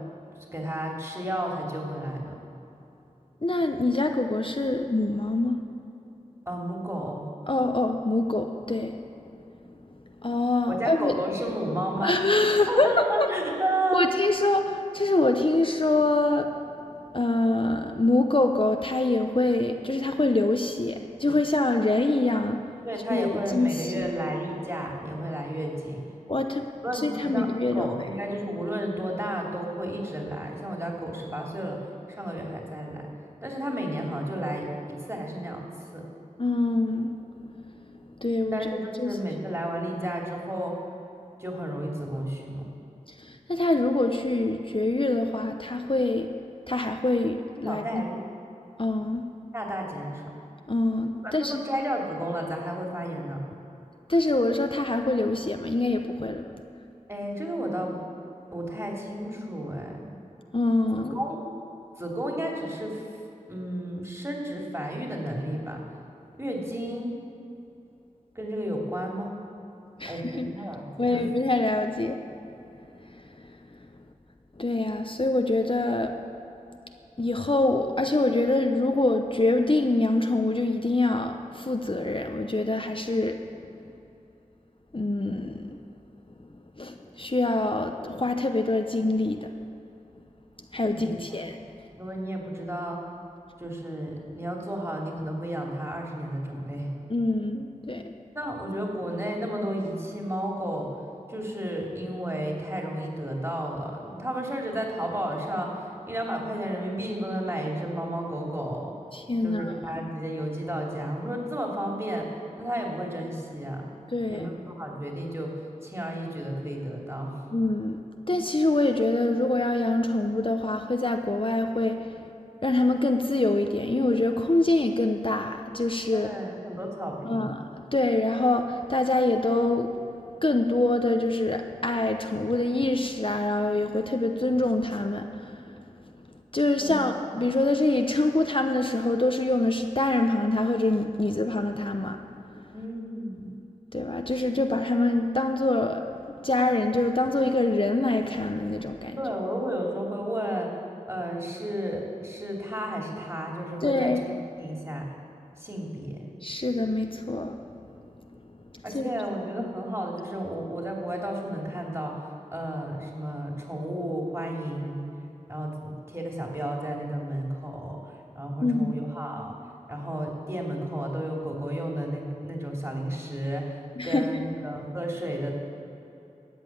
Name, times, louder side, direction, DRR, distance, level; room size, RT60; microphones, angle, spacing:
voice 1, 0.5-2.3 6.5-7.3 10.7-12.1 12.7-14.1 22.8-26.0 26.8-27.5 27.7-31.8 32.1-33.1 33.4-35.6 35.9-36.0 38.5-40.8 41.4-42.6 47.6-48.3 49.5-50.3 51.2-53.4 57.1-58.0 58.5-60.1 61.1-61.4 62.0-63.0 63.5-65.8 66.4-67.1 68.3-69.4 70.1-71.2 90.9-91.2 92.0-93.0 93.6-96.9 98.3-100.9 101.3-108.9 109.4-112.3 112.6-113.9 114.3-117.4 126.1-127.5 136.8-137.0 142.7-143.5 149.2-150.7 151.1-154.1 154.6-155.1 155.6-156.3 158.8-165.1 165.5-169.6 169.9-175.5, right 1 dB, 20° right, -1 dB, 2.9 m, -32 dB
voice 2, 3.4-5.6 7.5-9.0 10.2-11.1 12.0-13.3 13.9-16.5 17.1-22.7 23.1-24.1 26.3-26.7 26.9-27.9 36.4-37.1 38.2-38.7 39.0-39.1 43.1-46.3 46.7-48.0 48.8-49.3 50.7-51.6 54.1-56.5 60.5-61.2 70.0-70.5 71.0-72.2 73.0-73.8 74.6-76.1 77.2-83.4 84.9-85.8 86.8-89.5 90.7-91.5 97.1-98.0 109.1-109.8 114.1-114.5 117.5-118.0 118.3-122.2 122.6-126.4 127.2-129.9 130.4-135.7 136.5-142.2 143.9-149.2 153.8-154.4 156.4-157.6 158.9-159.1 159.6-159.7 168.6-169.0 174.0-174.5, left 2 dB, 40° left, 5 dB, 0.7 m, -25 dB
13.5 x 8.3 x 9.1 m, 2.9 s
wide cardioid pair, 40°, 14 cm